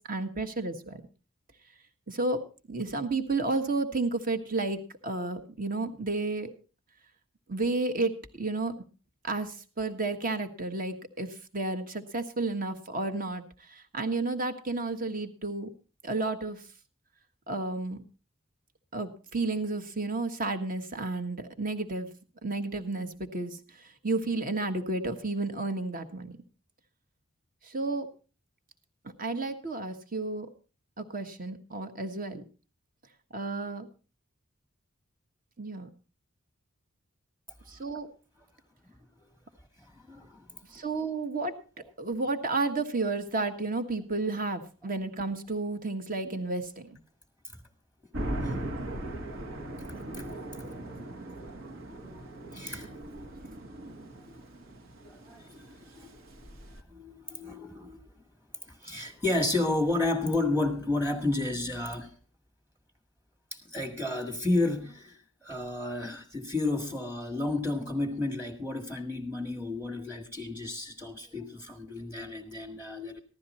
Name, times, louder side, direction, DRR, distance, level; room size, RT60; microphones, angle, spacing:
voice 1, 0.1-1.0 2.1-2.4 2.7-6.5 7.5-8.7 9.2-15.7 16.0-16.6 17.5-18.0 18.9-22.1 22.4-26.4 27.6-28.1 29.2-30.5 31.0-32.4 33.3-33.9 35.6-35.9 37.7-38.1 40.7-41.6 42.0-47.0, right 3 dB, 40° right, 9 dB, 1.4 m, -32 dB
voice 2, 39.8-40.8 48.4-48.5 49.4-50.3 50.8-51.1 51.9-52.9 54.9-56.2 56.7-58.0 58.6-62.1 63.5-73.2, left 2 dB, 10° right, 5 dB, 1.5 m, -32 dB
sound 1, 48.1-56.8, right 1 dB, 65° right, 1.6 m, -39 dB
15.0 x 12.0 x 4.2 m, 0.36 s
head